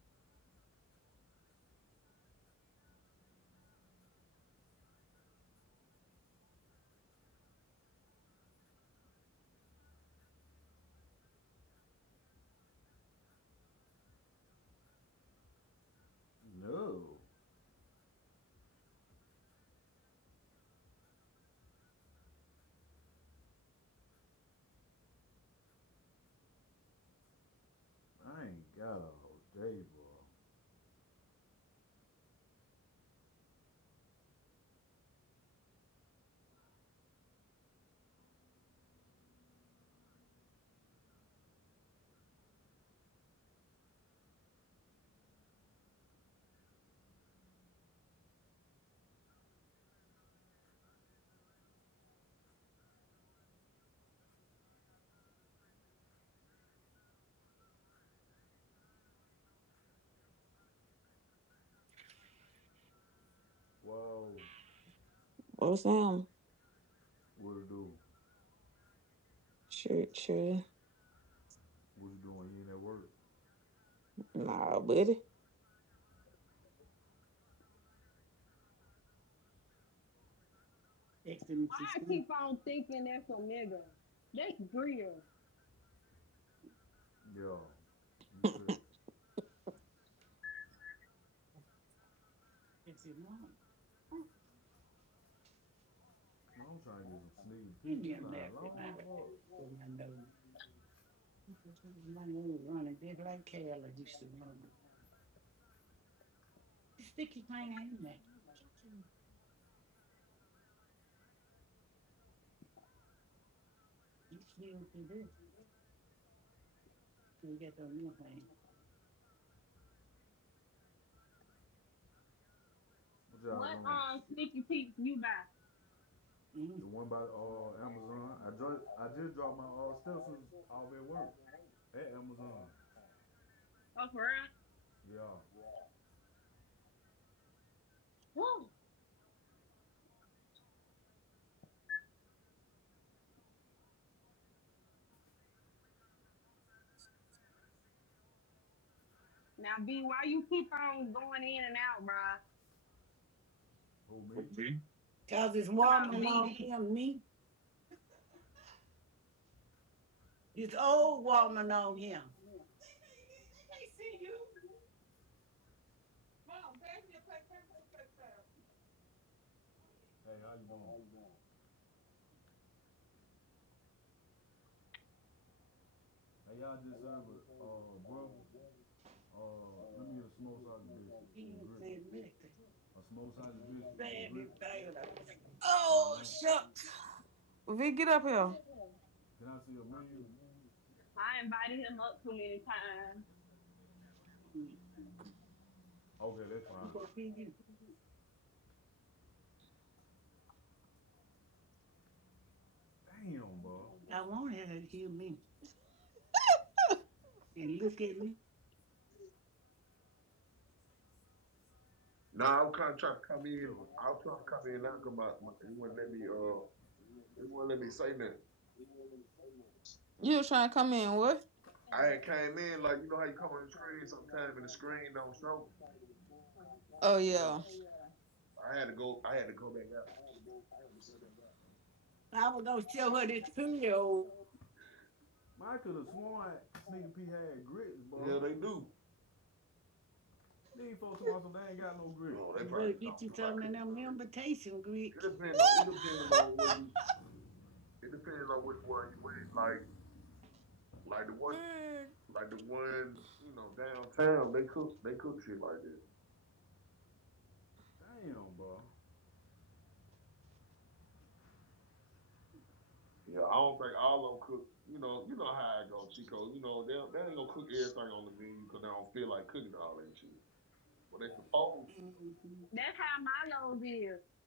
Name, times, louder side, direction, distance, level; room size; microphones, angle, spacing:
voice 1, 16.4-17.2 28.2-30.2 63.8-64.4 67.4-67.9 72.0-73.0 87.2-87.7 88.3-88.7 96.6-99.3 123.3-124.0 126.8-131.3 131.9-132.7 135.0-135.4 154.1-154.5 170.2-170.9 176.5-178.4 179.3-181.1 181.5-181.8 183.1-183.8 184.1-184.5 185.9-186.3 189.4-190.2 196.2-196.9 203.1-203.9 213.6-213.9 235.6-236.6 236.9-238.4 240.7-242.4 247.2-247.7 248.8-250.0 258.0-258.9 267.1-267.2, left 2 dB, 85° left, 1.3 m, -47 dB
voice 2, 65.6-66.3 69.7-70.6 74.3-75.2 81.3-81.7 82.1-82.2 88.4-88.8 93.0-93.5 94.1-94.3 97.8-98.5 98.8-99.0 99.6-100.2 101.7-104.7 107.0-108.2 108.8-109.0 114.6-115.3 117.4-118.4 126.5-126.8 154.4-154.8 155.3-157.2 158.6-158.8 160.5-162.3 162.8-162.9 163.3-163.4 163.7-164.5 166.5-167.0 167.3-167.6 167.9-168.4 179.1-179.2 181.4-182.3 184.0-185.3 185.6-187.2 187.7-188.6 194.5-194.8 196.9-197.5 204.1-205.4 206.3-207.0 207.6-208.3 220.2-221.4 227.0-227.8 232.3-234.3 241.2-241.4 242.6-245.1 245.5-247.1 251.5-252.1 272.2-272.6, right 4 dB, 30° right, 0.4 m, -35 dB
voice 3, 81.7-83.9 84.3-85.2 90.4-91.0 96.5-96.6 97.0-97.5 98.7-99.7 100.2-100.7 102.6-102.8 103.1-103.2 104.1-104.2 107.6-107.7 107.9-108.2 108.5-108.6 117.9-118.5 123.5-125.5 127.6-129.5 129.9-130.6 131.1-131.6 132.4-132.7 133.0-133.1 134.0-134.5 135.5-135.9 138.4-138.7 141.9-142.0 149.6-152.4 155.8-156.4 161.3-161.5 162.4-162.6 164.1-164.8 166.9-167.0 167.7-167.8 170.7-171.3 176.9-178.7 179.8-181.5 181.8-182.3 182.6-182.7 183.5-185.4 186.3-186.4 188.5-188.9 189.8-190.7 191.2-193.2 195.0-195.1 196.8-197.5 197.8-197.9 203.8-204.3 209.2-209.3 213.8-214.0 214.7-215.1 215.4-215.5 215.9-216.7 217.1-217.5 217.8-217.9 218.8-220.0 221.9-222.0 223.4-224.8 225.4-225.5 225.8-227.0 227.6-228.1 230.1-231.5 233.0-233.2 234.2-234.4 236.1-236.2 236.9-237.1 267.7-267.9 271.3-271.4 272.4-274.2, left 5 dB, 60° left, 0.5 m, -43 dB
voice 4, 212.3-216.6 217.4-218.4 221.9-225.6 227.4-227.5 228.6-230.1 234.8-235.1 238.2-238.9 242.3-244.2 245.1-246.9 248.0-249.8 251.0-251.6 252.3-256.0 263.3-270.4 271.1-271.9, right 3 dB, 75° right, 1.9 m, -38 dB
10.0 x 5.7 x 3.6 m
head